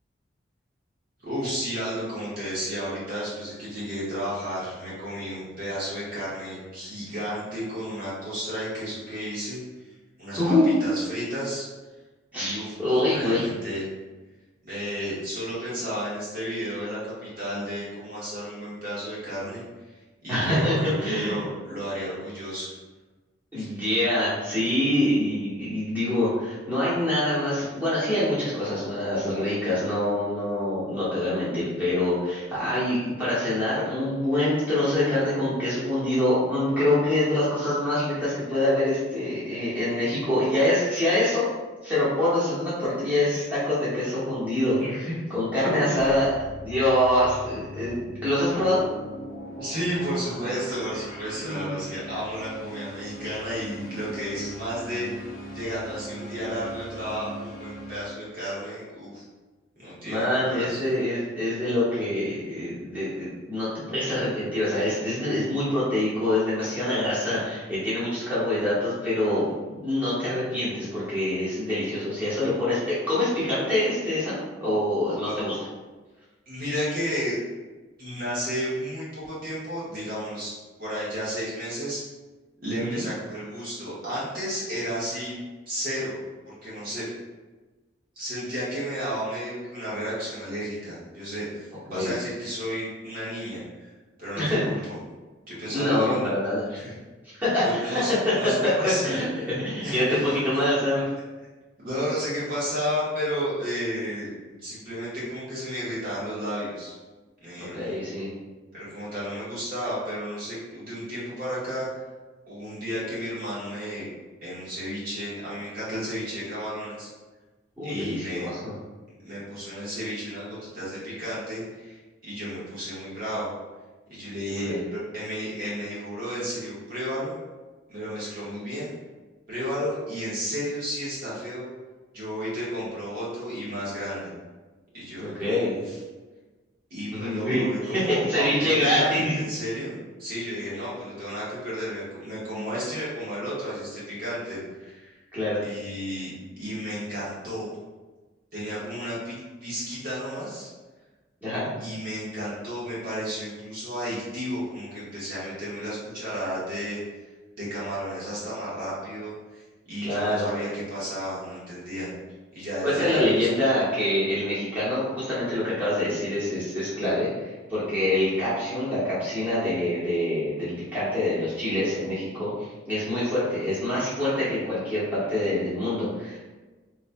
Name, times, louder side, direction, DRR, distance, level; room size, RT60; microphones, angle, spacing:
voice 1, 1.2-11.7 12.3-12.8 13.1-13.8 14.6-22.7 23.5-23.8 44.8-45.1 45.6-45.7 46.0-46.2 49.6-55.1 55.5-59.2 59.8-60.8 75.3-75.4 76.5-77.4 78.0-80.5 80.8-82.0 82.6-85.3 85.7-86.2 86.5-87.1 88.2-93.9 94.2-94.9 95.5-96.3 96.7-96.9 97.6-99.5 99.8-100.6 101.8-104.3 104.6-106.9 107.4-107.9 108.7-112.0 112.5-114.1 114.4-117.1 117.8-118.5 119.2-122.0 122.2-123.5 124.1-127.3 127.9-128.9 129.5-131.7 132.1-134.3 134.9-136.0 136.9-139.9 140.2-145.2 145.6-146.3 146.6-147.7 148.5-149.3 149.6-150.7 151.8-157.0 157.6-162.1 162.5-163.5 173.7-173.8, equal, 50° right, -9 dB, 1.4 m, -32 dB
voice 2, 10.3-10.8 12.3-13.4 20.3-21.4 23.5-41.5 41.8-48.8 51.3-51.8 60.0-75.7 82.8-83.0 91.9-92.2 94.4-94.7 95.7-96.6 97.4-101.0 107.6-108.3 117.8-118.7 124.6-124.8 135.2-135.7 137.1-139.3 145.3-145.6 151.4-151.7 160.0-160.5 162.8-176.4, left 1 dB, 10° right, -12 dB, 1.1 m, -25 dB
sound 1, 46.0-58.1, equal, 40° left, 0.8 m, -40 dB
4.0 x 3.2 x 2.2 m, 1.2 s
head